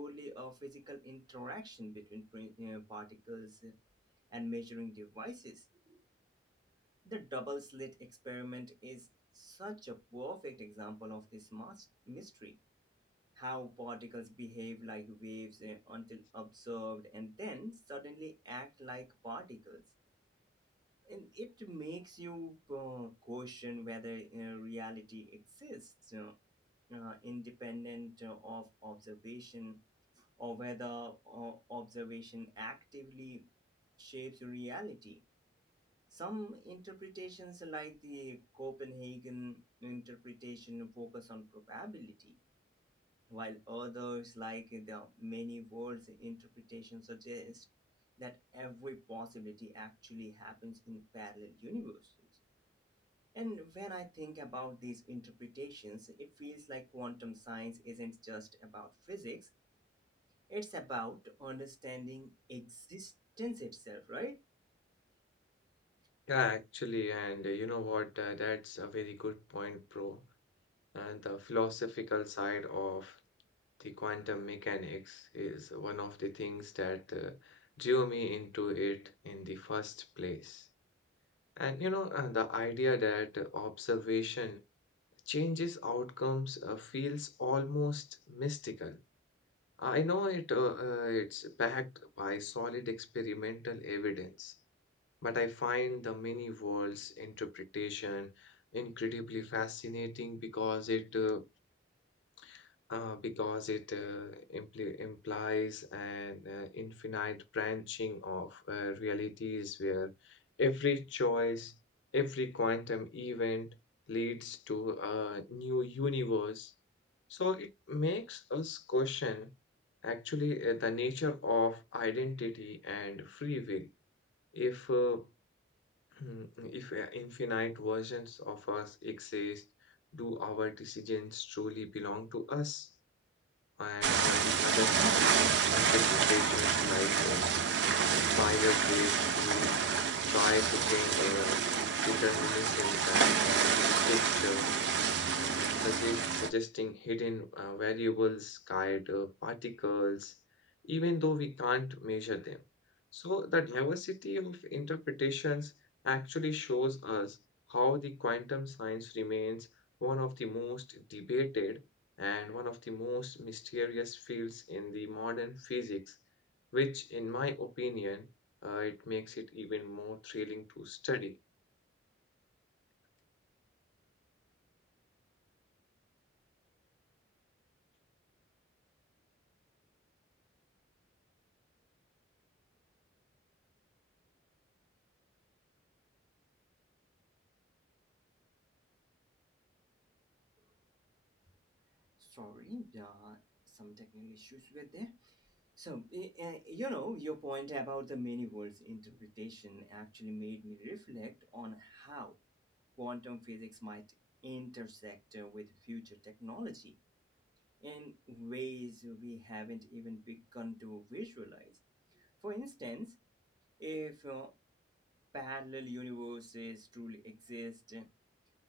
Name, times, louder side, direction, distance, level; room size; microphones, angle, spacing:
voice 1, 0.0-3.7 4.3-6.0 7.0-9.1 9.3-12.6 13.4-19.8 21.0-26.3 26.9-29.8 30.2-33.4 34.0-35.2 36.1-42.4 43.3-47.7 48.2-52.1 53.3-59.5 60.5-64.4 192.2-193.4 193.7-195.4 195.8-202.4 203.0-204.0 204.4-207.0 207.8-211.7 212.1-213.1 213.8-214.5 215.3-218.1, equal, 20° right, 0.7 m, -45 dB
voice 2, 66.3-70.2 70.9-73.2 73.8-80.7 81.6-84.6 85.3-89.0 89.8-94.5 95.2-101.4 102.4-111.7 112.1-113.8 114.1-116.7 117.3-119.5 120.0-123.9 124.5-125.3 126.2-129.6 130.1-132.9 133.8-135.3 135.7-137.7 138.1-139.8 140.3-141.6 142.0-144.7 145.3-150.3 150.9-152.6 153.1-155.7 156.0-157.4 157.7-159.7 160.0-161.8 162.2-166.1 166.7-168.3 168.6-171.3, left 3 dB, 75° left, 0.5 m, -35 dB
sound 1, 134.0-146.5, right 6 dB, 60° right, 0.4 m, -29 dB
4.2 x 2.4 x 2.3 m
head